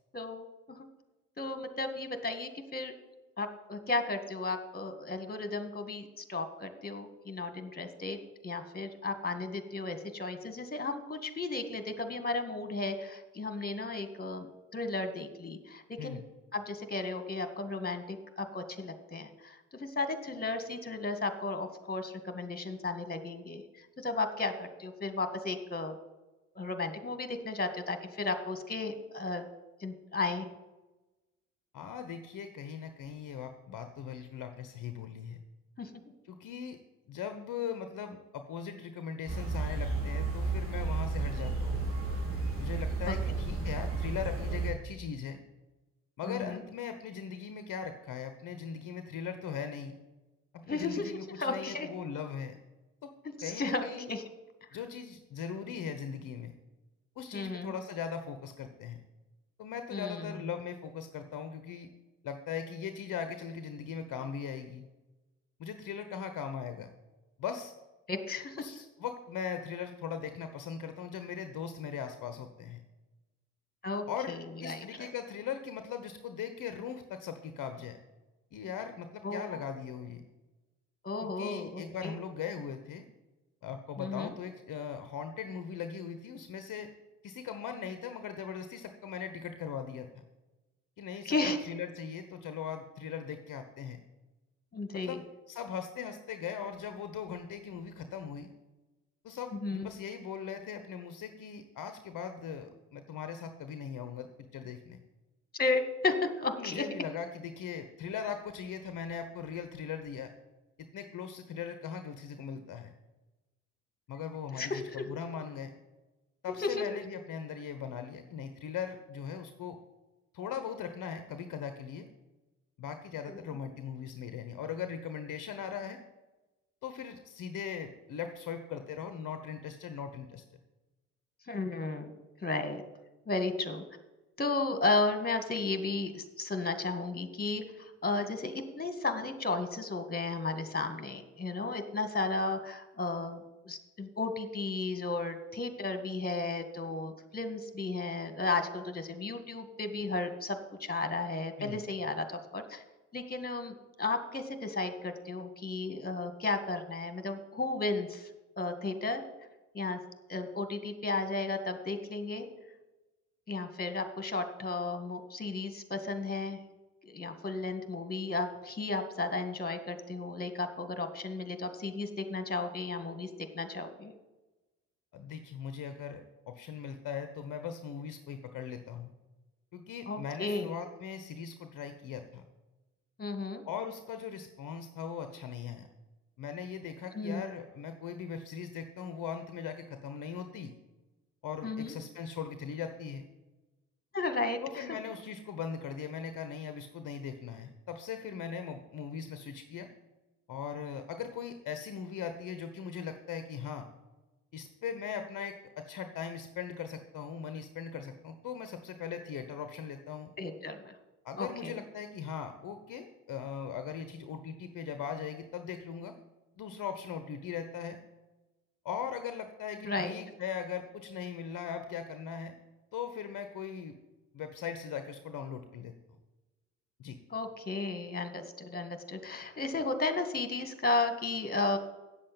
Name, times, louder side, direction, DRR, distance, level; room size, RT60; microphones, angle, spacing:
voice 1, 0.1-0.9 1.4-2.9 3.4-8.2 8.4-16.2 16.5-26.0 26.6-29.5 29.8-30.5 35.8-35.9 43.1-43.4 46.2-46.6 50.7-51.1 51.4-51.9 53.2-54.2 54.7-54.8 57.3-57.7 59.9-60.3 68.1-68.6 73.8-75.1 79.2-79.6 81.0-82.2 84.0-84.3 91.3-91.7 94.7-95.2 99.6-99.9 105.5-106.9 114.5-115.1 116.6-116.8 123.3-123.6 131.5-132.1 132.4-132.8 133.3-133.8 134.4-152.8 153.1-158.3 158.6-159.2 159.7-160.0 160.3-162.5 163.5-166.6 167.0-174.1 180.1-180.7 183.2-183.6 187.1-187.4 191.6-191.9 194.1-194.9 210.4-211.0 211.3-211.7 219.8-220.1 227.3-231.8, left 3 dB, 25° left, 9 dB, 1.9 m, -34 dB
voice 2, 31.7-35.4 36.3-36.8 37.1-41.8 42.6-45.4 46.2-50.0 50.5-52.6 53.0-53.1 53.4-54.1 54.7-56.5 57.2-59.0 59.6-61.9 62.2-64.8 65.6-66.9 67.4-67.7 68.6-72.8 74.1-78.0 78.5-80.2 81.4-83.0 83.6-86.9 87.2-90.1 91.0-91.3 91.7-94.0 94.9-98.5 99.2-105.0 106.6-110.3 110.8-112.9 114.1-115.7 116.4-119.8 120.3-122.1 122.8-126.0 126.8-130.4 151.6-151.8 175.1-179.1 179.7-182.4 183.6-185.9 186.4-190.7 191.4-193.3 194.6-199.9 200.5-203.9 204.5-210.3 211.2-216.1 216.6-218.0 218.8-222.6 222.9-224.0 224.3-225.9 227.0-227.2, left 7 dB, 55° left, 9 dB, 1.1 m, -39 dB
sound 1, 39.3-44.7, right 3 dB, 35° right, 4.5 m, -32 dB
8.6 x 7.7 x 8.8 m, 1.1 s
hypercardioid pair, 55°, 38 cm